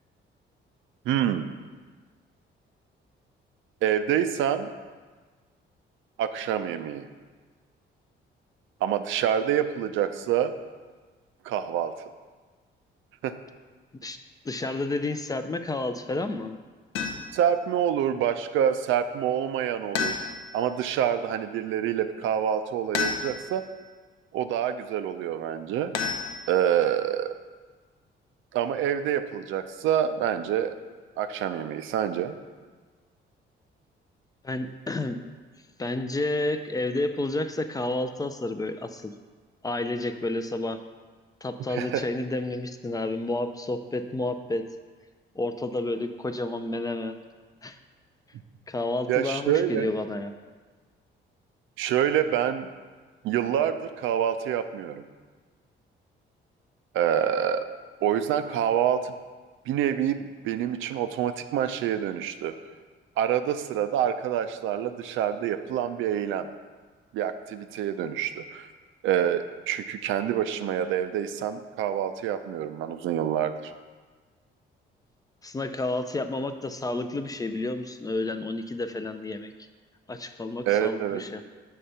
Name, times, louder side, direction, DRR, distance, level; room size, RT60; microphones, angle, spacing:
voice 1, 1.1-1.5 3.8-4.7 6.2-7.1 8.8-10.5 11.4-11.9 13.2-13.4 17.3-23.6 24.3-25.9 26.5-27.4 28.5-30.7 31.2-32.3 41.7-42.0 49.1-49.9 51.8-52.7 53.2-55.0 56.9-57.7 58.0-59.1 59.7-62.6 63.2-66.5 67.1-68.7 69.0-73.7 80.7-81.2, right 9 dB, 85° right, 10 dB, 0.4 m, -26 dB
voice 2, 14.4-16.5 34.4-35.2 35.8-39.1 39.6-40.8 41.4-44.6 45.4-47.2 47.6-47.8 48.7-50.3 75.4-79.5 80.1-81.4, left 2 dB, 20° left, 8 dB, 0.4 m, -30 dB
sound 1, 17.0-17.5 20.0-20.7 22.9-23.7 25.9-26.8, left 5 dB, 80° left, 0.6 m, -31 dB
6.6 x 3.3 x 5.4 m, 1.4 s
cardioid pair, 90°, 20 cm